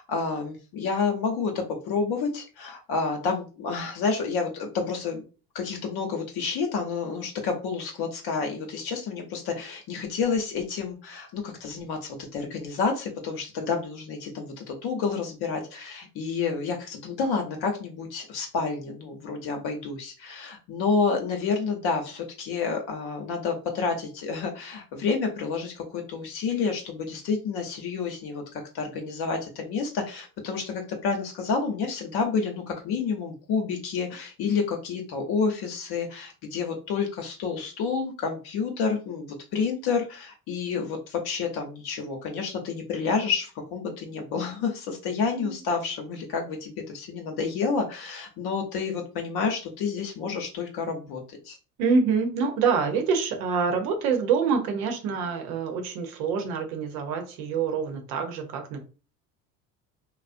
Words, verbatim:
Ам, я могу это попробовать. А, там, знаешь, я вот там просто каких-то много вот вещей, там она она уже такая полускладская. И вот, если честно, мне просто не хотелось этим, ну, как-то заниматься вот этой организацией, потому что тогда мне нужно идти там вот этот угол разбирать. И я как-то думаю: "Да ладно, как-нибудь в спальне, ну, вроде обойдусь". Но, наверно, да, всё-таки, а, надо потратить время, приложить какое-то усилие, чтобы действительно серьезнее вот как-то организовать это место. Потому что, как ты правильно сказала, у меня всегда были, ну, как минимум кубики или какие-то офисы, где вот только стол, стул, компьютер, м, вот принтер и вот вообще там ничего. Конечно, ты не приляжешь в каком бы ты ни был состоянии уставшем или как бы тебе это всё не надоело, но ты вот понимаешь, что ты здесь можешь только работать. Мгм. Ну да, видишь, а, работа из дома, конечно, э, очень сложно организовать её ровно так же, как, нап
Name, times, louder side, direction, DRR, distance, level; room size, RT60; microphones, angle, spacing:
voice 1, 0.0-5.2 5.5-51.2 51.4-51.6, left 5 dB, 55° left, 3 dB, 0.8 m, -29 dB
voice 2, 51.8-58.8, right 5 dB, 80° right, 4 dB, 0.8 m, -26 dB
2.4 x 2.1 x 2.4 m, 0.34 s
hypercardioid pair, 75°, 45 cm